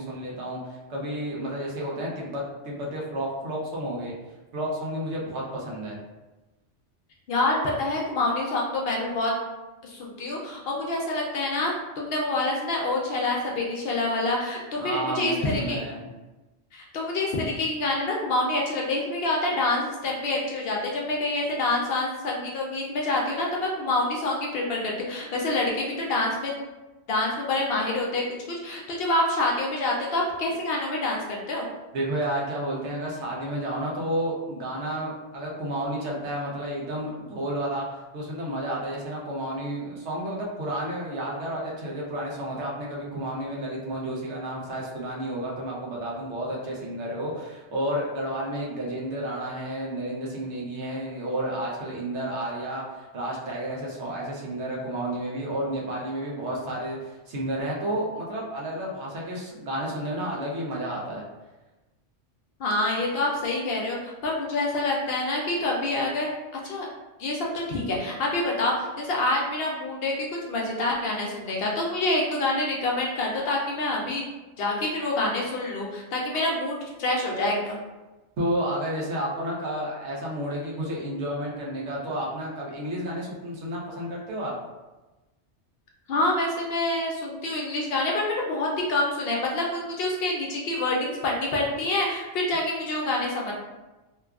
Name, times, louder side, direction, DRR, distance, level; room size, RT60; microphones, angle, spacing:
voice 1, 0.0-4.1 4.5-6.0 14.8-16.1 31.9-37.9 38.1-61.2 78.4-84.7, right 1 dB, 75° right, -3 dB, 1.0 m, -31 dB
voice 2, 7.3-9.3 9.8-15.8 16.7-26.5 27.1-31.7 62.6-66.3 66.6-66.9 67.2-74.2 74.6-77.8 86.1-93.5, left 2 dB, 65° left, -2 dB, 0.7 m, -27 dB
2.8 x 2.3 x 2.2 m, 1.1 s
omnidirectional pair, 1.2 m